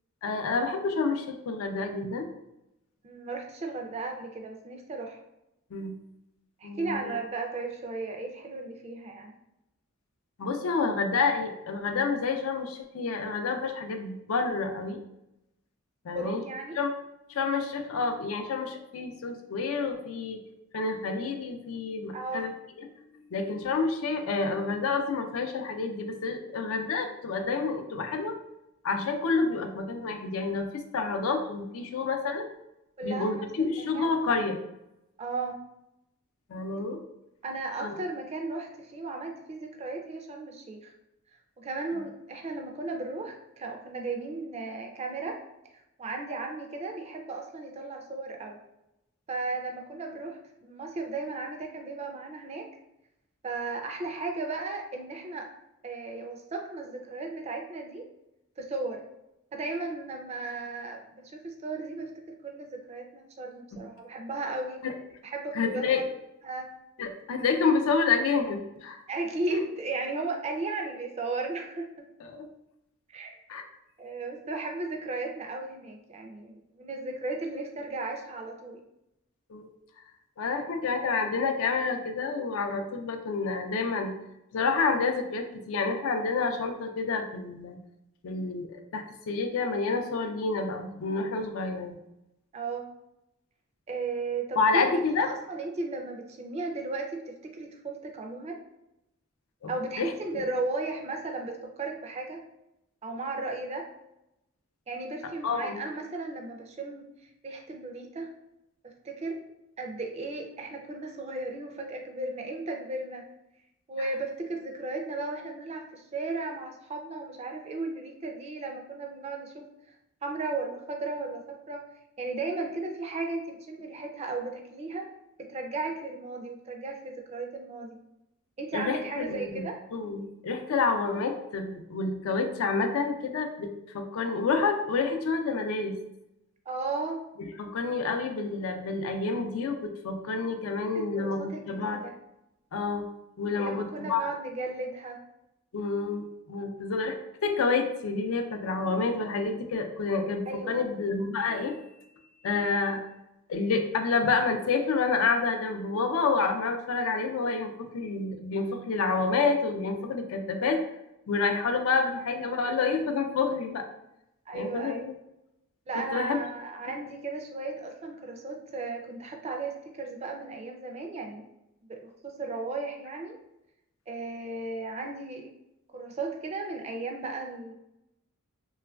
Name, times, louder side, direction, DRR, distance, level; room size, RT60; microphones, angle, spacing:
voice 1, 0.2-2.3 5.7-6.0 6.6-7.1 10.4-15.0 16.0-16.4 16.8-16.9 17.3-20.4 20.7-22.5 22.8-22.9 23.3-28.3 28.8-30.7 30.9-32.5 33.0-34.6 36.5-37.0 37.8-38.0 64.8-64.9 65.5-66.0 67.0-69.0 72.2-72.5 73.5-73.6 79.5-79.7 80.4-84.1 84.5-87.8 88.2-92.0 94.6-95.3 99.6-99.7 100.0-100.1 105.4-105.8 128.7-129.6 129.9-133.7 133.9-135.9 137.6-142.1 142.7-143.1 143.4-144.3 145.7-147.1 147.4-151.8 152.4-153.0 153.5-160.8 161.3-163.8 164.5-165.0 166.1-166.4, left 4 dB, 70° left, 5 dB, 0.4 m, -28 dB
voice 2, 3.0-5.2 6.6-9.3 16.1-16.8 22.1-22.5 33.0-34.1 35.2-35.6 37.4-40.9 41.6-45.4 46.0-48.6 49.3-52.7 53.4-55.5 55.8-58.0 58.6-59.0 59.5-64.8 65.3-66.0 66.4-66.7 69.1-72.1 73.1-73.4 74.0-78.8 92.5-92.9 93.9-98.6 99.7-102.4 103.0-103.9 104.9-107.1 107.4-108.3 108.8-109.4 109.8-113.2 113.9-119.7 120.2-121.8 122.2-125.1 125.4-128.0 128.6-129.8 136.7-137.2 140.9-142.1 143.6-145.2 150.5-150.9 164.5-165.0 165.9-171.4 171.9-173.4 174.1-175.5 175.9-177.7, right 3 dB, 30° right, 3 dB, 0.4 m, -35 dB
3.0 x 2.3 x 2.2 m, 0.86 s
head